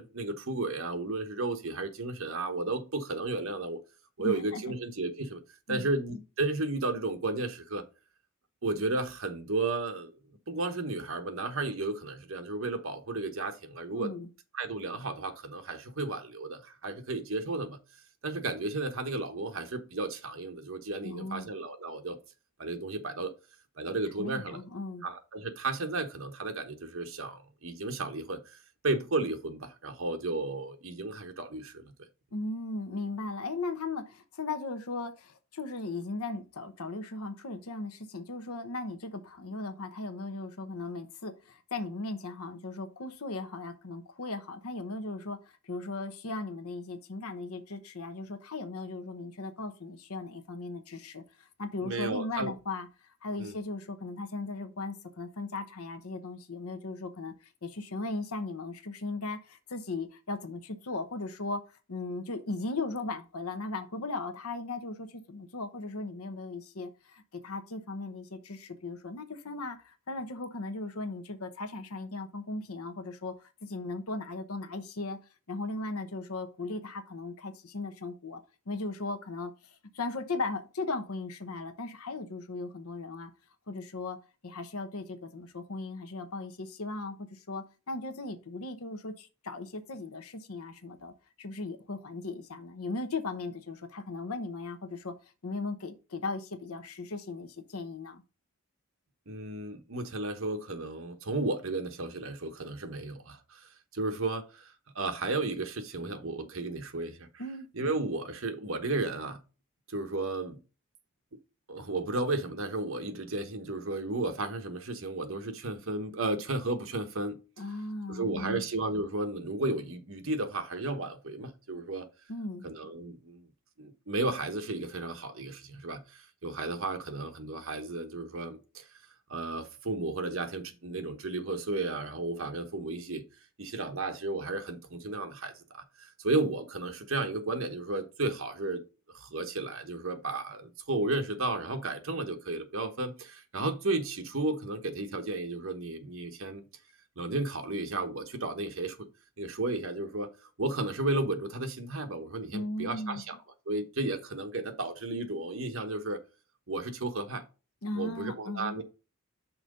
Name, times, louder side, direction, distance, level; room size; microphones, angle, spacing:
voice 1, 0.0-3.8 4.2-5.4 5.7-7.8 8.6-10.1 10.5-14.1 14.5-17.8 18.2-22.2 22.6-23.3 23.8-24.6 25.0-28.6 28.8-31.9 51.8-52.5 53.4-53.6 99.3-107.3 107.7-109.4 109.9-110.6 111.7-117.4 118.1-122.1 122.6-123.5 123.8-128.8 129.3-133.2 133.6-138.8 139.1-146.6 147.2-149.1 149.4-150.3 150.6-153.4 153.7-156.2 156.7-157.4 157.9-158.8, right 2 dB, 65° right, 1.1 m, -33 dB
voice 2, 4.2-4.6 5.7-5.9 13.9-14.3 21.0-21.5 24.2-25.0 32.3-52.9 53.2-57.3 57.6-61.6 61.9-75.2 75.5-78.4 78.7-83.3 83.7-84.2 84.4-91.1 91.4-95.1 95.4-98.2 107.4-107.7 117.6-118.6 122.3-122.7 152.5-153.2 157.8-158.8, left 3 dB, 85° left, 0.9 m, -37 dB
5.9 x 3.9 x 5.1 m
head